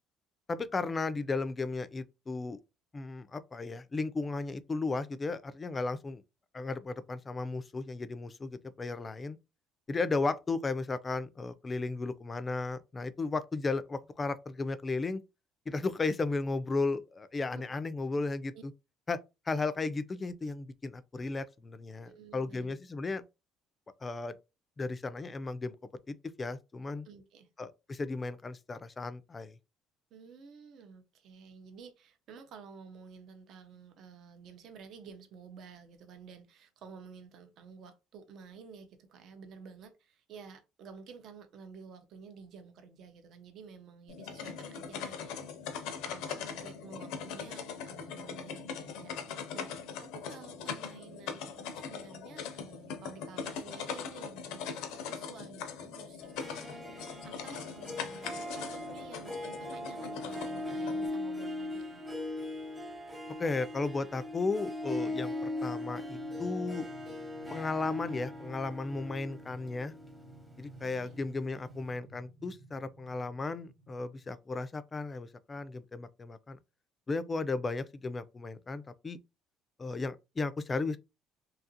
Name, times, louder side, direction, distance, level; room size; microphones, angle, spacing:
voice 1, 0.5-2.6 2.9-6.2 6.5-9.4 9.9-15.2 15.7-18.7 19.1-19.2 19.5-23.2 24.0-24.4 24.8-25.8 26.1-27.1 27.6-29.6 63.4-66.9 67.5-69.9 70.6-76.6 77.1-79.2 79.8-81.0, left 3 dB, 25° left, 0.3 m, -35 dB
voice 2, 17.5-17.9 18.5-18.6 22.0-22.7 27.0-27.5 30.1-49.7 50.0-62.1 70.8-71.2, right 6 dB, 60° right, 0.5 m, -52 dB
sound 1, 44.1-61.1, left 6 dB, 85° left, 0.5 m, -41 dB
Harp, 56.2-71.6, left 1 dB, 10° right, 0.7 m, -39 dB
sound 2, 66.1-74.3, right 2 dB, 85° right, 1.1 m, -55 dB
2.8 x 2.4 x 2.7 m
cardioid pair, 115°, 0 cm